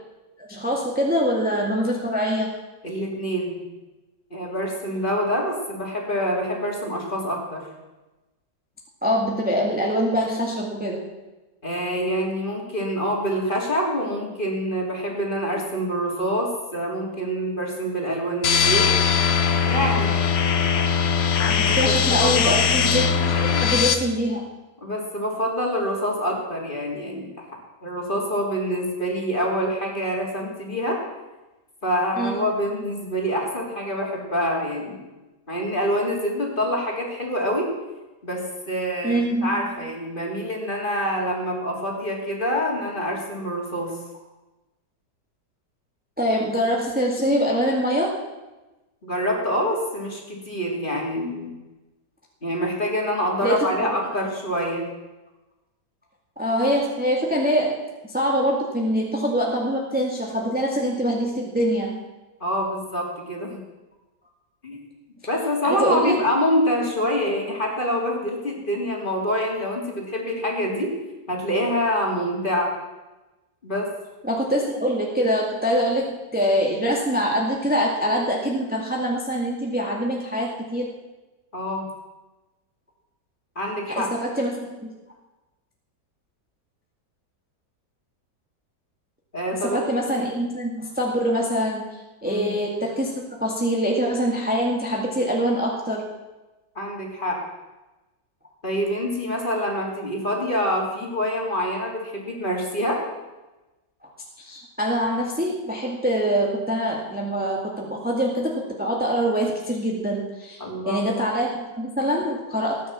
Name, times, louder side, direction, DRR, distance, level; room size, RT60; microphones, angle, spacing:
voice 1, 0.4-2.6 9.0-11.0 21.4-24.5 32.2-32.5 39.0-39.6 46.2-48.1 53.4-53.9 56.4-62.0 65.6-66.2 74.2-80.9 84.1-84.7 89.6-91.9 92.2-96.0 104.4-112.9, equal, 5° right, -1 dB, 1.9 m, -24 dB
voice 2, 2.8-3.6 4.3-7.7 11.6-18.9 19.7-20.1 21.6-22.7 23.5-23.7 24.8-27.5 27.8-31.0 31.8-35.1 35.5-37.7 38.2-43.9 49.0-51.5 52.4-54.9 62.4-63.6 64.6-64.9 65.3-71.0 71.3-72.7 73.6-73.9 81.5-81.9 83.5-84.1 89.3-89.8 92.2-92.5 96.7-97.4 98.6-103.0 110.6-111.0, equal, 30° left, -1 dB, 3.4 m, -26 dB
sound 1, 18.4-23.9, left 7 dB, 85° left, 1.9 m, -20 dB
18.0 x 10.0 x 7.3 m, 1.1 s
omnidirectional pair, 1.9 m